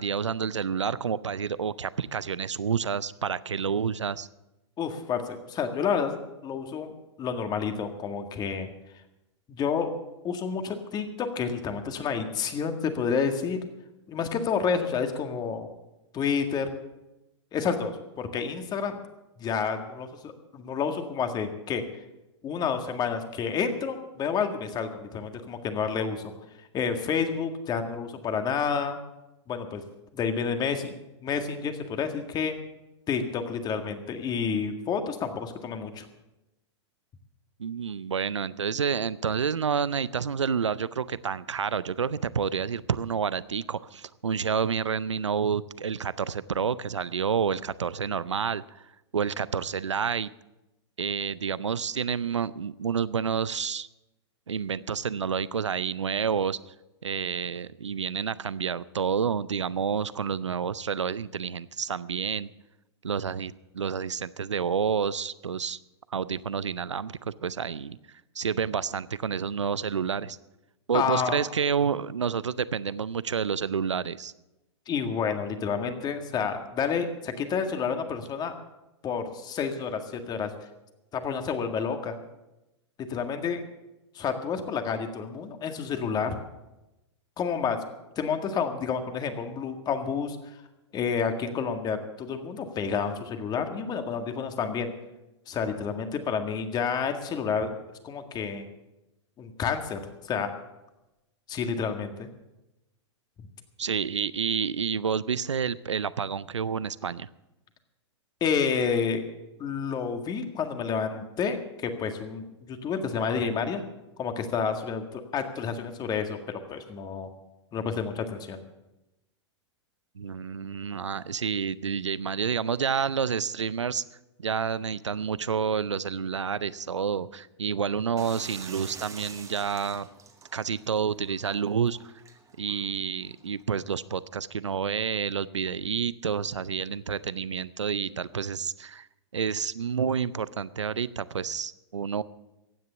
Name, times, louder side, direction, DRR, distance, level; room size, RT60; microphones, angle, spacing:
voice 1, 0.0-4.3 37.6-48.8 49.1-50.3 51.0-53.9 54.5-56.7 57.0-62.5 63.0-65.8 66.1-68.0 68.4-70.4 70.9-74.3 103.8-107.3 120.2-124.0 124.4-130.1 130.5-132.1 132.6-139.1 139.3-142.2, right 6 dB, 90° right, 18 dB, 0.5 m, -29 dB
voice 2, 4.8-6.9 7.2-8.7 9.5-9.9 10.2-13.6 14.1-15.7 16.1-16.7 17.5-17.9 18.2-19.0 19.4-21.8 22.4-26.3 26.7-29.0 29.5-29.8 30.1-30.9 31.2-32.6 33.1-36.1 70.9-71.4 74.9-78.6 79.0-80.5 81.1-82.2 83.0-83.6 84.1-86.3 87.4-87.8 88.1-90.4 90.9-94.9 95.5-97.7 98.0-98.7 99.4-100.5 101.5-102.3 108.4-109.2 109.6-113.8 114.2-117.3 117.7-118.6, left 6 dB, 25° left, 7 dB, 1.8 m, -29 dB
sound 1, 128.2-133.6, right 6 dB, 20° right, 1.7 m, -47 dB
15.5 x 9.5 x 7.0 m, 0.98 s
hypercardioid pair, 105°, 15 cm